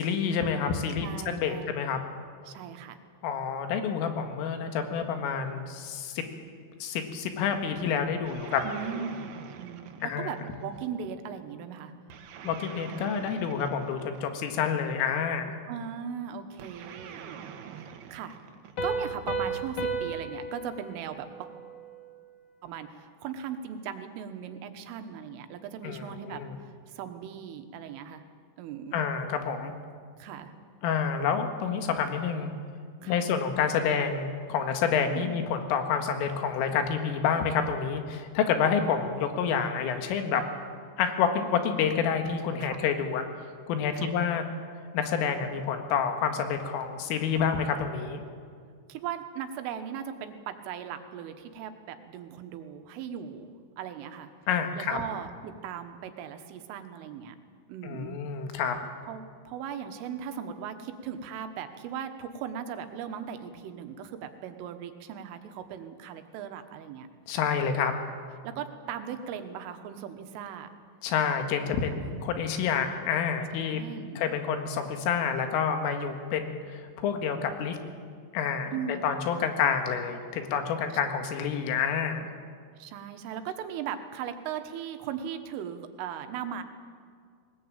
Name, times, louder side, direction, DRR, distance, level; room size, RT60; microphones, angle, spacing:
voice 1, 0.0-2.0 3.2-6.2 6.8-9.0 10.0-10.3 12.4-15.6 25.8-26.5 28.9-29.7 30.8-32.5 33.1-40.4 41.0-43.3 43.7-44.4 44.9-48.2 54.5-55.0 57.8-58.8 67.3-67.9 71.0-73.8 74.2-77.8 78.3-78.7 79.0-82.3, left 7 dB, 85° left, 6 dB, 4.3 m, -28 dB
voice 2, 1.0-1.7 2.5-3.0 8.6-9.3 9.6-11.9 15.7-18.4 18.8-21.5 22.6-28.2 28.6-29.1 30.2-30.5 33.0-33.3 35.1-35.4 42.6-42.8 43.9-44.1 48.9-53.5 53.8-54.3 54.8-57.4 57.7-58.2 59.0-67.1 68.4-70.7 71.9-72.2 73.6-74.2 78.7-79.1 82.8-86.6, right 8 dB, 85° right, 8 dB, 3.8 m, -38 dB
sound 1, 8.2-10.9 12.1-14.7 16.6-19.2, right 8 dB, 65° right, 2.7 m, -45 dB
Piano, 18.8-22.2, right 3 dB, 65° left, 1.6 m, -34 dB
21.0 x 19.5 x 8.9 m, 2.1 s
omnidirectional pair, 5.7 m